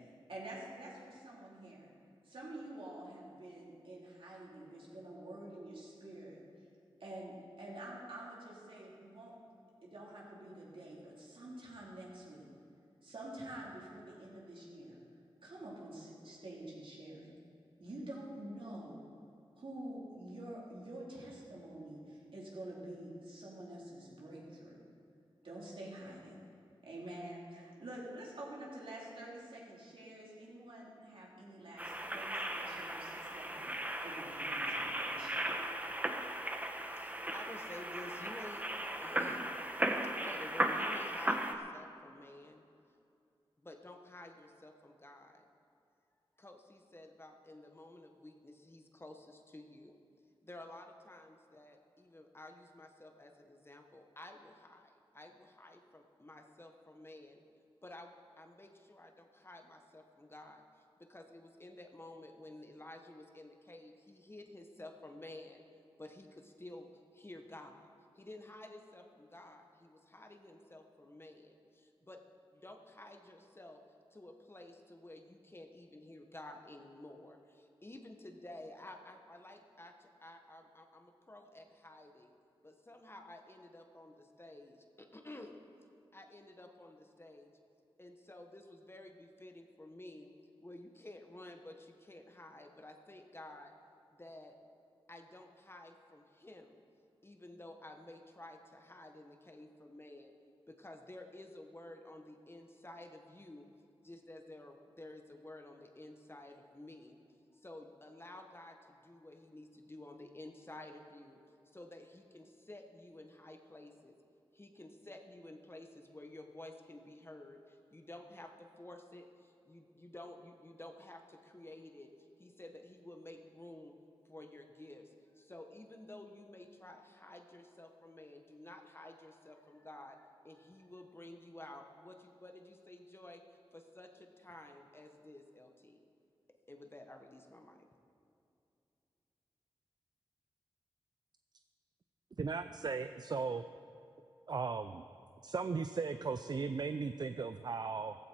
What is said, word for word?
And that's, that's for someone here. Some of you all have been in hiding. There's been a word in your spirit. And, and I, I would just say, it, won't, it don't have to be today, but sometime next week, sometime before the end of this year, come up on stage and share it. You don't know who your, your testimony is going to be someone else's breakthrough. Don't stay hiding. Amen. Look, let's open up to last thirty second shares. Anyone have any last thirty second shares? I would say this, you may yourself from man, but don't hide yourself from God. Coach C said about in the moment of weakness, he's closest to you. There are a lot of times that even, I'll use myself as an example, I will hide. I will hide from myself from man, but I, I make sure I don't hide myself from God, because it was in that moment when Elijah was in the cave, he hid himself from man, but he could still hear God. He didn't hide himself from God. He was hiding himself from man. But don't hide yourself to a place to where you can't even hear God anymore. Even today, I, I, I like, I, I, I, I'm a pro at hiding, but somehow I ended up on the stage. I ended up on the stage. And so this was very befitting for me, where you can't run, but you can't hide. But I thank God that I don't hide from him, even though I may try to hide in the cave from man, because there is a word on the inside of you, just as there, there is a word on the inside of me. So allow God to do what he needs to do on the inside of you, so that he can set you in high places. He can set you in places where your voice can be heard. You don't have to force it. You, you, don't, you, you don't have to create it. He said that he will make room for your gifts. So even though you may try to hide yourself from man, do not hide yourself from God, and he will bring you out. What, you, what did you say, Joy? For such a time as this, L T. And with that, I release my mic. Can I say, so um, something you said, Coach C, it made me think of how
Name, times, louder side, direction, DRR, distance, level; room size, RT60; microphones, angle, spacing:
voice 1, 0.0-1.9 2.2-6.4 7.0-9.3 9.8-12.4 13.0-15.0 15.4-17.3 17.8-19.0 19.5-24.8 25.4-26.4 26.8-33.7 34.0-35.5, right 1 dB, 65° right, -5 dB, 4.3 m, -48 dB
sound 1, 31.8-41.5, right 1 dB, 15° right, 1.2 m, -37 dB
voice 2, 36.9-38.6 39.0-39.4 40.1-42.6 43.6-45.4 46.4-49.9 50.4-57.4 57.8-65.6 66.0-66.9 67.1-72.2 72.5-73.8 74.1-82.3 82.6-85.6 86.1-87.5 88.0-90.3 90.6-93.7 94.1-94.5 95.1-96.8 97.2-100.3 100.7-103.7 104.0-107.2 107.5-111.4 111.7-114.1 114.5-122.1 122.4-123.9 124.3-133.4 133.7-136.0 136.7-137.8, left 1 dB, 25° left, 4 dB, 1.3 m, -52 dB
voice 3, 142.4-143.6 144.5-145.0 145.4-148.1, right 4 dB, 45° right, 11 dB, 0.4 m, -37 dB
15.0 x 14.5 x 4.6 m, 2.5 s
cardioid pair, 60°, 10 cm